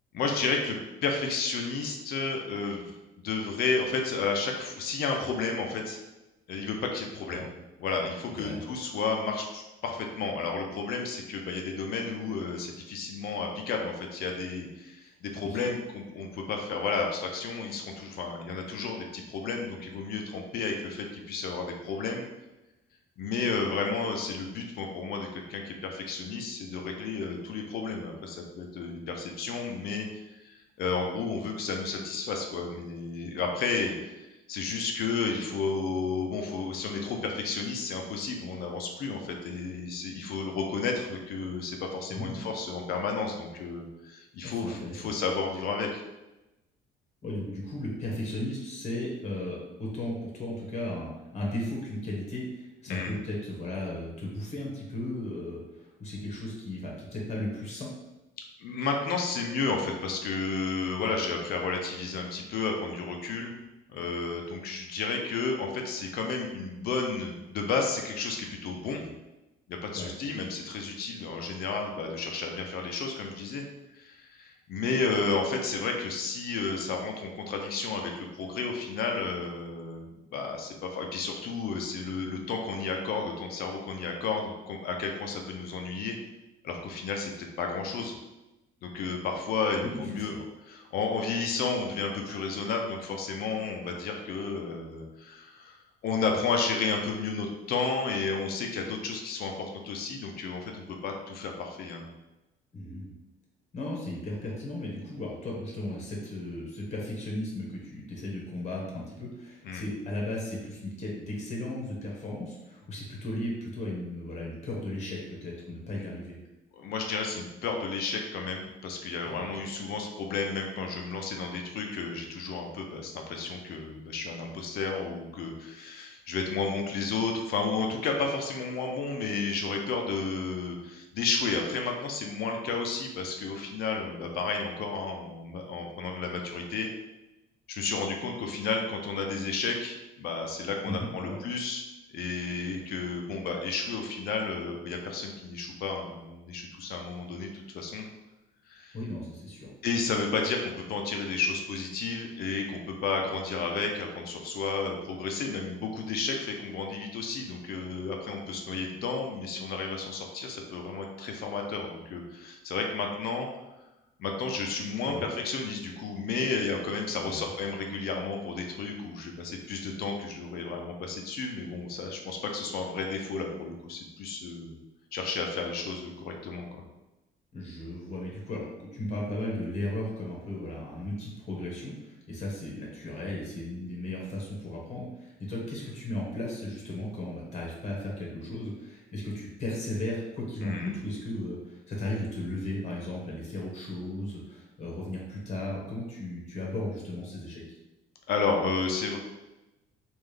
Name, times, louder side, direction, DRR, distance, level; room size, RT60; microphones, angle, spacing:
voice 1, 0.1-2.9 3.2-6.0 6.5-7.4 7.8-22.3 23.2-30.1 30.4-46.0 52.9-53.1 58.6-63.5 63.9-69.0 69.7-73.6 73.9-86.2 86.6-87.3 87.6-88.1 88.8-90.3 90.6-95.8 96.0-102.1 109.6-109.8 116.0-116.1 116.7-136.9 137.7-141.9 142.1-148.0 148.7-149.0 149.8-163.5 164.2-174.8 175.1-176.8 190.6-190.9 198.3-199.2, left 4 dB, 65° left, 3 dB, 0.6 m, -32 dB
voice 2, 8.3-8.8 15.4-15.6 42.1-42.5 44.4-45.1 47.2-57.9 61.0-61.1 69.9-70.1 89.8-90.4 102.7-103.1 103.7-116.4 119.3-119.6 140.8-141.4 148.9-149.7 165.1-165.3 167.2-167.5 177.5-197.8, left 1 dB, 40° left, -2 dB, 1.2 m, -36 dB
3.6 x 2.6 x 3.3 m, 0.99 s
cardioid pair, 110°, 17 cm